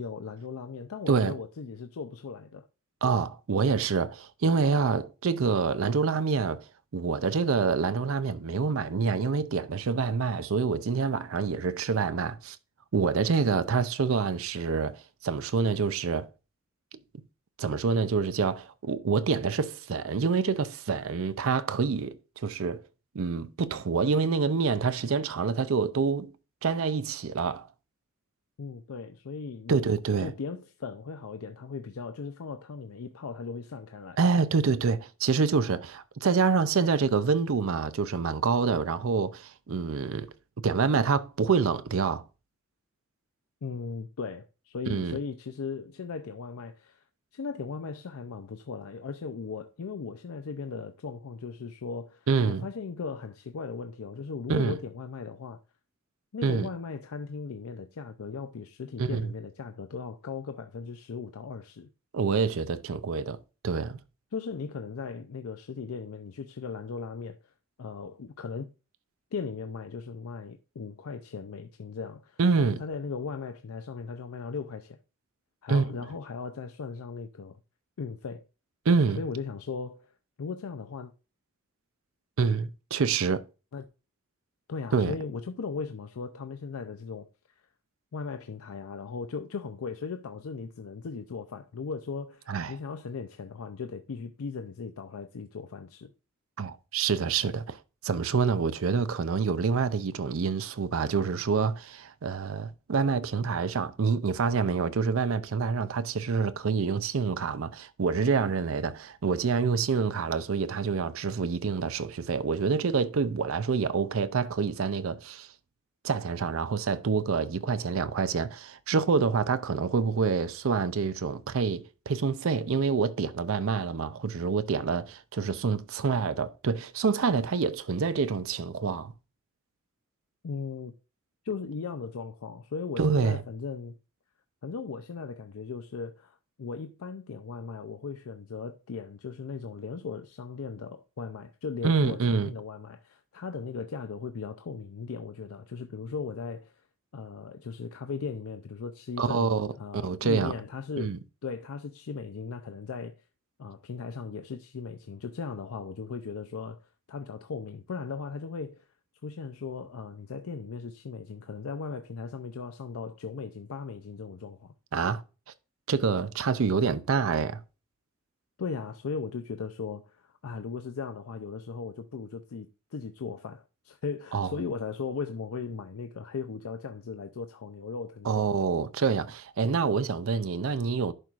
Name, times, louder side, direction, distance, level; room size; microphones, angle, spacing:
voice 1, 0.0-2.7 28.6-29.8 30.2-34.2 43.6-47.0 47.3-55.6 56.3-61.9 64.3-67.4 67.8-68.7 69.3-75.0 75.6-77.6 78.0-78.4 79.2-80.1 80.4-81.1 83.7-83.8 84.7-87.3 88.1-96.1 130.4-130.9 131.4-133.9 134.6-146.7 147.1-153.2 153.6-156.8 157.1-158.8 159.2-164.7 168.6-178.5, left 5 dB, 85° left, 0.5 m, -37 dB
voice 2, 3.0-6.6 6.9-12.6 12.9-16.3 17.6-22.8 23.1-26.3 26.6-27.7 29.7-30.3 34.2-40.3 40.6-42.2 44.9-45.2 52.3-52.7 54.5-54.8 56.4-56.7 59.0-59.3 62.1-63.4 63.6-64.0 72.4-72.8 75.7-75.9 78.9-79.2 82.4-83.5 84.9-85.2 92.5-92.8 96.6-115.5 116.0-129.1 133.0-133.4 141.8-142.5 149.2-150.5 151.0-151.2 164.9-165.2 165.9-167.6 174.3-174.5 178.3-181.1, right 5 dB, 70° right, 0.5 m, -27 dB
11.0 x 4.6 x 2.4 m
head